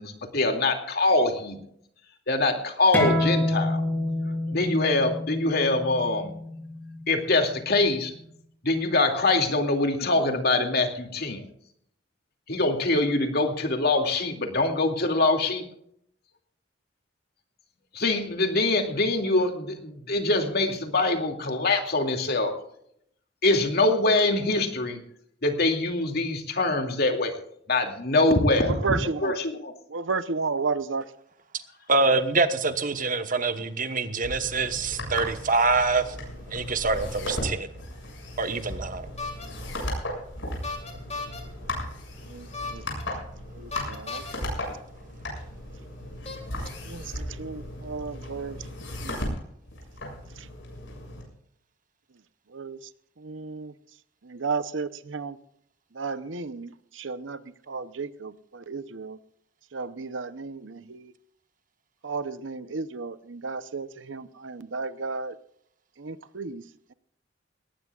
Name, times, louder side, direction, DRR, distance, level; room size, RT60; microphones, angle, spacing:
voice 1, 0.0-1.6 2.3-3.8 4.5-6.3 7.1-8.1 8.6-11.4 12.5-15.6 17.9-22.5 23.4-25.0 25.4-27.4 27.7-28.7 29.2-29.7, left 2 dB, 55° left, 4 dB, 2.6 m, -24 dB
sound 1, 2.9-8.1, left 1 dB, 10° left, 4.9 m, -29 dB
voice 2, 28.7-29.3 29.9-31.0 42.3-42.8 43.5-44.2 46.9-48.6 49.0-49.2 52.5-52.8 53.2-53.7 54.2-55.4 55.9-57.4 57.7-59.2 59.7-61.1 62.0-65.4 66.0-66.9, right 4 dB, 80° right, 14 dB, 0.8 m, -33 dB
voice 3, 31.9-36.2 36.5-37.7 38.4-39.1, right 3 dB, 45° right, 9 dB, 1.2 m, -25 dB
sound 2, 34.2-51.2, left 1 dB, 75° left, 7.1 m, -36 dB
sound 3, 39.2-39.5 40.6-41.4 42.5-43.0 43.7-44.3 45.4-45.5 46.3-46.7, left 4 dB, 35° left, 3.6 m, -35 dB
19.5 x 18.0 x 2.5 m, 0.69 s
head